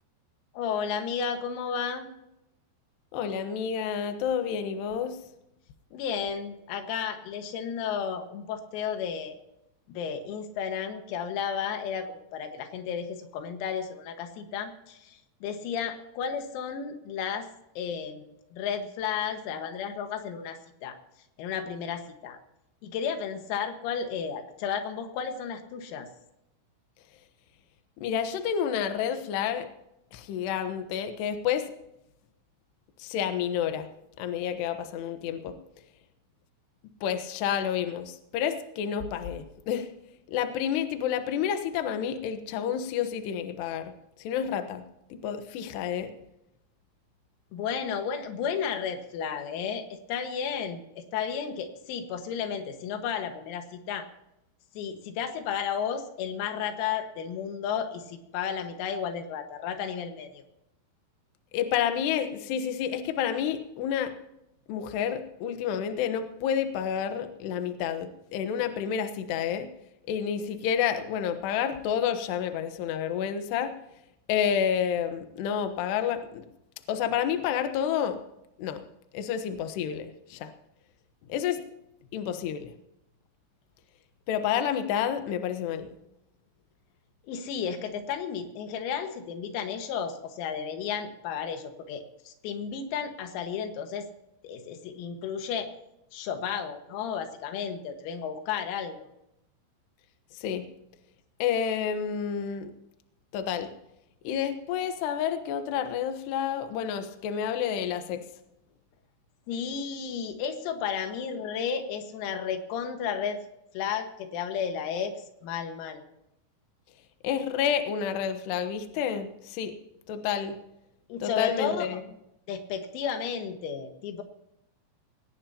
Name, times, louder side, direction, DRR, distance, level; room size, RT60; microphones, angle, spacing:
voice 1, 0.5-2.1 5.9-9.4 9.9-17.5 17.8-18.2 18.5-21.0 21.4-22.4 22.8-26.1 47.5-54.1 54.8-60.4 87.3-94.1 94.4-95.7 96.1-99.0 109.5-113.4 113.7-116.0 121.1-121.9 122.5-124.2, left 7 dB, 90° left, 6 dB, 4.3 m, -33 dB
voice 2, 3.1-5.2 28.0-29.7 30.1-31.7 33.0-33.9 34.2-35.5 37.0-39.9 40.3-43.9 44.2-44.8 45.1-46.1 61.5-64.1 64.7-69.7 70.1-73.7 74.3-76.4 76.9-78.2 78.6-78.8 79.1-80.5 81.3-81.6 82.1-82.7 84.3-85.9 100.3-100.6 101.4-102.7 103.3-103.7 104.2-108.3 117.2-119.7 120.1-120.6 121.2-122.0, left 8 dB, 70° left, 8 dB, 2.8 m, -29 dB
20.5 x 17.5 x 2.9 m, 0.85 s
omnidirectional pair, 6.0 m